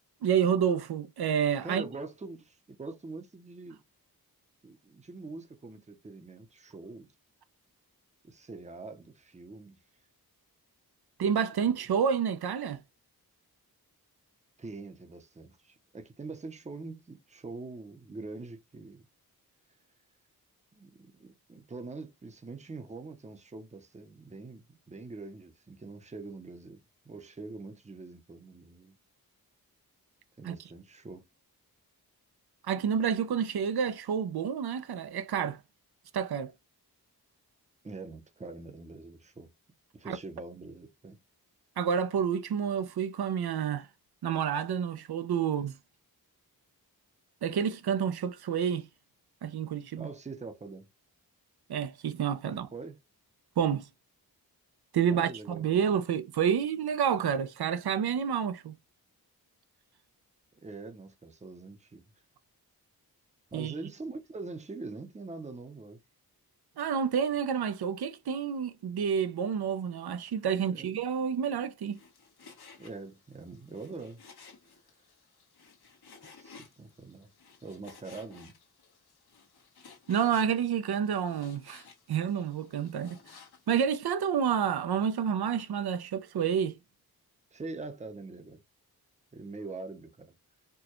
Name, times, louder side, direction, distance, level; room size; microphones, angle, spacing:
voice 1, 0.2-1.8 11.2-12.8 30.4-30.6 32.6-35.6 36.1-36.5 40.1-40.2 41.8-43.9 44.2-45.7 47.4-48.9 49.4-50.1 51.7-52.7 53.6-53.9 54.9-58.7 63.5-63.7 66.8-72.0 80.1-81.8 82.1-83.2 83.7-86.7, right 7 dB, 80° right, 0.6 m, -29 dB
voice 2, 1.6-3.8 4.6-7.1 8.2-9.8 11.6-11.7 14.6-19.0 20.7-26.8 27.0-28.9 30.4-31.2 37.8-39.5 39.9-41.2 50.0-50.9 52.7-53.0 55.1-55.7 60.6-62.0 63.5-66.0 70.7-70.9 72.8-74.2 76.3-77.3 77.6-78.5 87.5-88.6 89.3-90.4, right 3 dB, 20° right, 0.6 m, -44 dB
Frying (food), 71.9-83.8, left 5 dB, 80° left, 1.3 m, -56 dB
4.5 x 2.2 x 2.9 m
wide cardioid pair, 130°, 38 cm